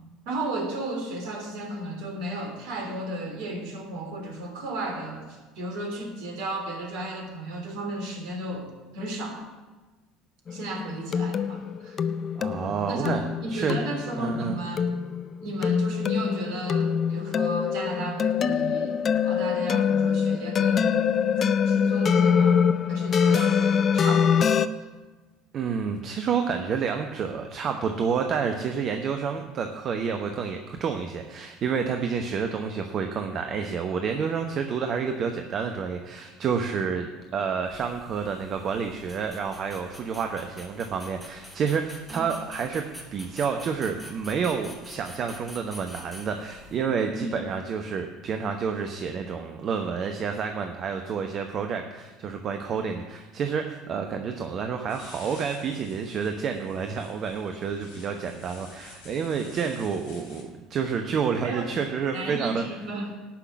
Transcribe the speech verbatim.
然后我就学校期间可能就没有太多的业余生活，或者说课外的，比如说去结交别的专业的朋友，这方面的时间就很少。现在回忆起来的话，哦，那像你觉得那时候你们，你们就是你有觉得，比如说加拿大会比澳大利亚，比如说学业更轻松一些吗？还是你们两者差不多？嗯，其实我感觉两者差不多，但是其实研究生的课业会更严重一些，因为他毕竟学的东西会更难一些。我的研究生其实读的还是一个比较简单的专业，就是呃商科的那个管理学，然后还有数据化转型这方面，其实它还是比较就是没有想象中的那么难的，因为基本上就是平常就是写那种论文、写 assignment， 还有做一些 project， 就是关于 coding。其实呃感觉总的来说还好，我感觉比起您学的建筑来讲，我感觉我学的就比较简单了，因为建筑我就是据我了解确实是非常的。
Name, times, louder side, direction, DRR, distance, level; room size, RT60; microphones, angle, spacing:
voice 1, 0.2-9.5 10.5-12.1 12.8-14.9 15.4-19.0 19.2-21.1 21.7-24.5 42.1-42.3 47.1-47.4 61.4-61.7 62.1-63.2, right 1 dB, 60° right, 2 dB, 3.3 m, -34 dB
sound 1, 10.5-24.7, left 7 dB, 35° left, 0.5 m, -24 dB
voice 2, 12.3-13.2 13.5-13.8 14.2-14.6 25.5-42.8 43.1-62.6, right 6 dB, 40° right, 5 dB, 0.9 m, -29 dB
sound 2, 37.6-46.8, left 1 dB, 5° left, 3.8 m, -47 dB
sound 3, 54.9-60.4, left 3 dB, 65° left, 3.1 m, -50 dB
12.0 x 5.9 x 8.3 m, 1.2 s
figure-of-eight pair, 65°, 0 cm